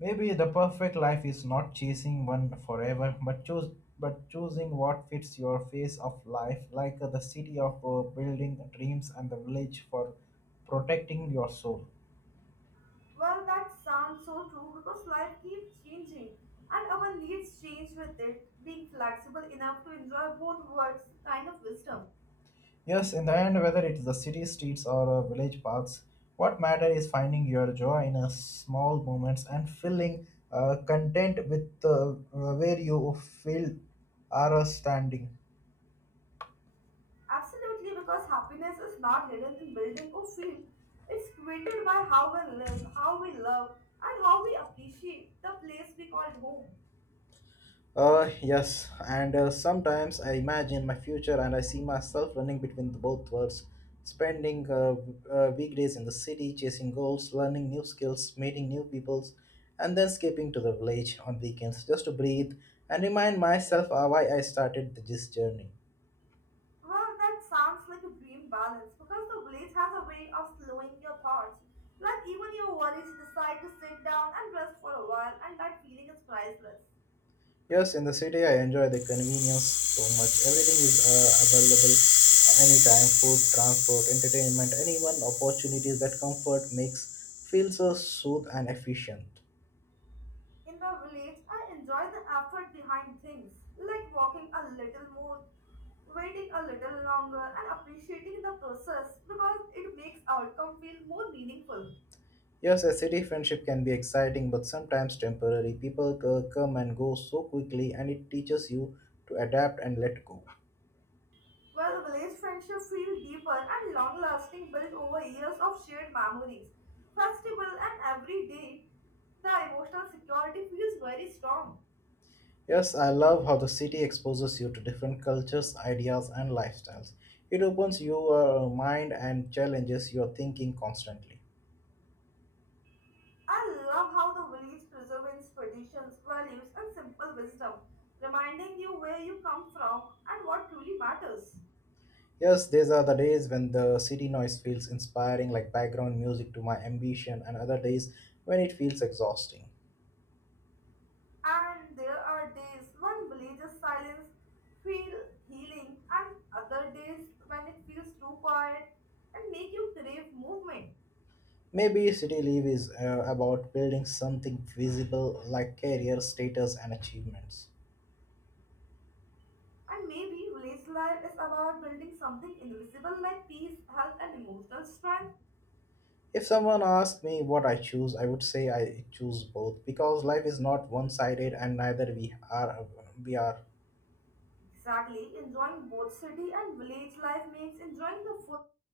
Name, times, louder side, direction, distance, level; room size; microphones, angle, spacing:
voice 1, 0.0-3.7 4.0-10.1 10.7-11.9 22.9-26.0 26.4-30.2 30.5-33.7 34.3-35.3 48.0-53.6 54.2-59.3 59.8-62.5 62.9-65.7 77.7-82.0 82.5-87.0 87.5-89.3 102.6-108.9 109.3-110.4 122.7-127.1 127.5-131.2 142.4-149.6 161.7-167.6 176.3-183.6, left 1 dB, 15° left, 0.8 m, -30 dB
voice 2, 13.2-16.3 16.7-22.0 37.3-40.6 41.1-43.7 44.0-46.7 66.8-71.6 72.0-76.8 90.7-93.5 93.8-95.4 96.1-101.9 111.7-116.6 117.2-118.8 119.4-121.8 133.5-137.8 138.2-141.4 151.4-154.2 154.8-158.9 159.3-160.9 169.9-175.3 184.8-188.6, right 1 dB, 55° right, 2.4 m, -35 dB
Rattle (instrument), 79.0-87.2, left 13 dB, 80° left, 0.6 m, -22 dB
9.1 x 5.9 x 2.9 m
head